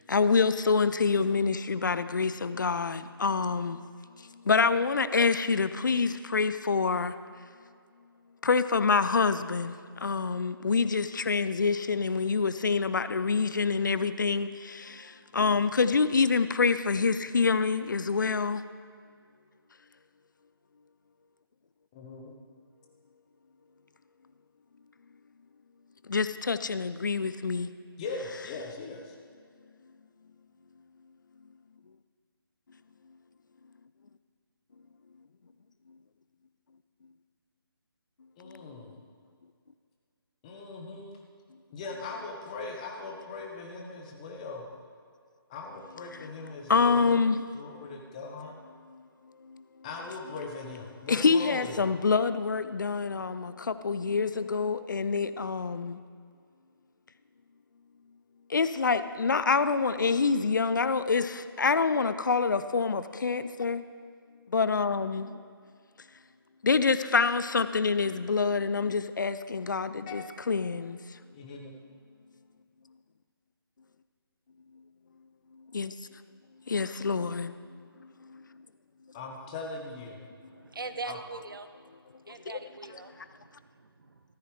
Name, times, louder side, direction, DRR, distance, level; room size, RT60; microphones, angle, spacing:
voice 1, 0.1-3.8 4.2-7.1 8.4-18.6 26.1-27.7 38.5-38.6 46.1-46.3 46.6-47.4 47.8-47.9 48.9-49.0 49.4-49.6 51.1-56.0 58.5-63.8 64.5-65.4 66.6-71.0 75.7-75.9 76.7-77.5 78.0-78.4 82.5-82.6, left 4 dB, 50° left, 13 dB, 0.5 m, -26 dB
voice 2, 21.9-22.3 28.0-29.2 38.4-38.9 40.4-41.1 41.7-44.7 45.5-47.2 47.5-48.6 49.8-51.7 70.1-70.2 71.3-71.7 79.1-80.3 81.1-81.2 82.9-83.0, left 3 dB, 15° left, 1 dB, 0.9 m, -40 dB
voice 3, 80.5-81.7 82.3-84.2, right 3 dB, 60° right, 9 dB, 0.7 m, -42 dB
14.0 x 12.5 x 3.2 m, 2.1 s
figure-of-eight pair, 150°, 13 cm